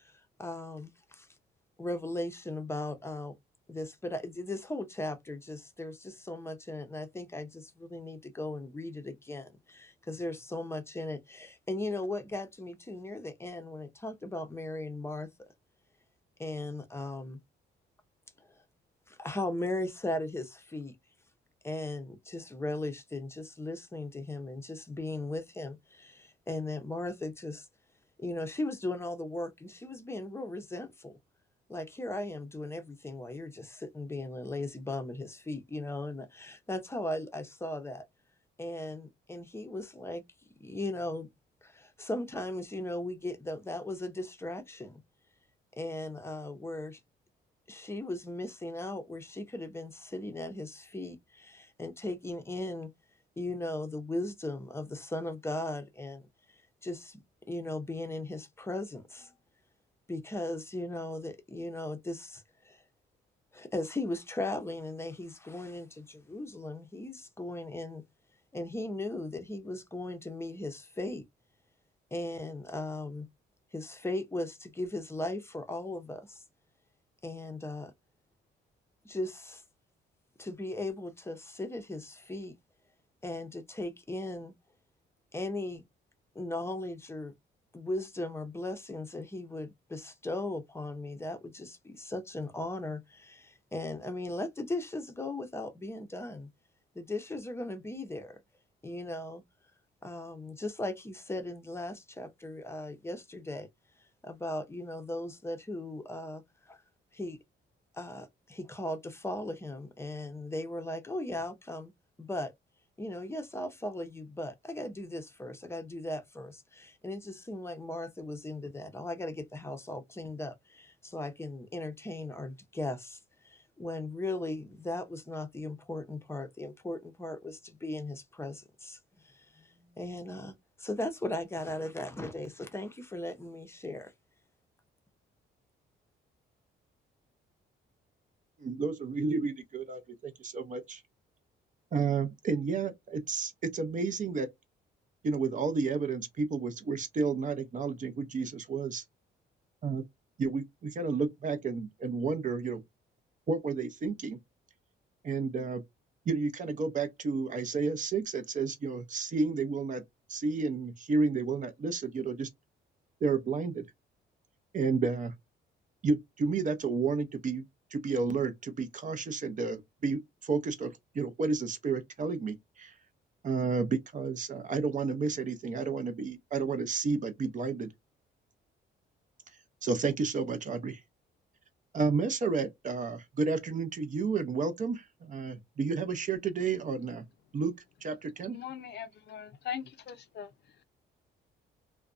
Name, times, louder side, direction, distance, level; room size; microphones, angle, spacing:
voice 1, 0.0-1.3 1.8-3.4 3.7-15.3 16.4-17.4 19.1-21.0 21.6-27.7 28.2-31.2 31.7-38.0 38.6-40.2 40.6-41.3 41.6-45.0 45.8-47.0 47.7-52.9 53.4-56.3 56.8-59.3 60.1-62.8 63.5-68.0 68.5-71.2 72.1-73.3 73.7-76.4 77.2-77.9 79.0-79.6 80.4-82.6 83.2-84.6 85.3-85.8 86.3-87.3 87.7-96.5 96.9-98.4 98.8-99.4 100.0-103.7 104.2-106.8 107.1-107.4 107.9-111.9 112.2-112.5 113.0-123.2 123.4-129.0 129.2-134.1, left 1 dB, 15° left, 0.6 m, -38 dB
voice 2, 138.6-141.0 141.9-144.5 145.2-149.0 149.8-150.0 150.4-152.8 153.5-154.4 155.2-155.8 156.3-160.0 160.3-162.5 163.2-163.9 164.7-165.3 166.0-167.7 167.9-172.9 173.4-177.9 179.8-181.0 181.9-187.2 187.5-187.7 188.0-188.6, right 4 dB, 40° right, 0.6 m, -31 dB
voice 3, 188.5-190.5, left 8 dB, 60° left, 0.5 m, -40 dB
2.5 x 2.1 x 2.4 m
cardioid pair, 90°, 20 cm